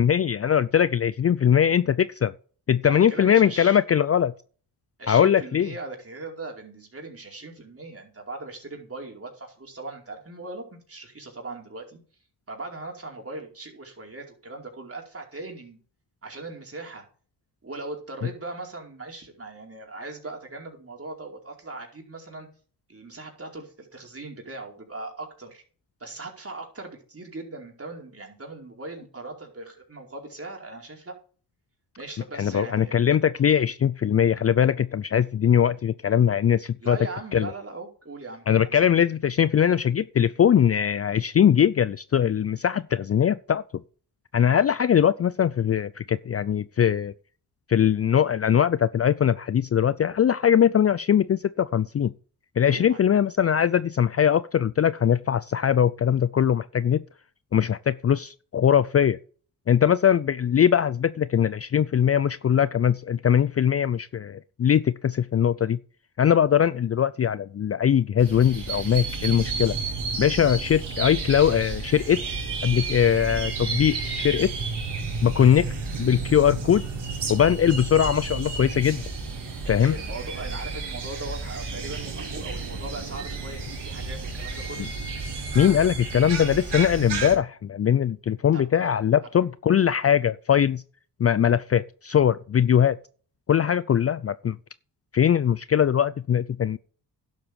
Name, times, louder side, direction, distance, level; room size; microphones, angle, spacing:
voice 1, 0.0-2.3 2.7-4.3 5.1-5.7 32.3-37.0 37.3-37.5 38.5-43.6 44.3-47.1 47.7-52.1 52.6-57.0 57.5-59.2 59.7-65.8 66.2-69.7 70.2-72.2 72.6-74.5 75.2-75.7 76.0-76.8 77.3-79.0 79.7-79.9 85.5-90.8 91.2-93.0 93.5-94.6 95.1-96.8, left 9 dB, 35° left, 0.5 m, -21 dB
voice 2, 2.8-3.8 5.0-12.0 12.5-15.8 16.2-17.1 17.6-22.5 22.9-25.6 26.0-31.2 32.0-33.1 36.8-38.9 52.7-53.0 79.6-84.9 88.5-88.6 89.4-89.5, right 2 dB, 35° right, 4.6 m, -39 dB
sound 1, 68.2-87.3, right 4 dB, 75° right, 4.4 m, -32 dB
11.0 x 7.5 x 5.2 m
supercardioid pair, 55°, 42 cm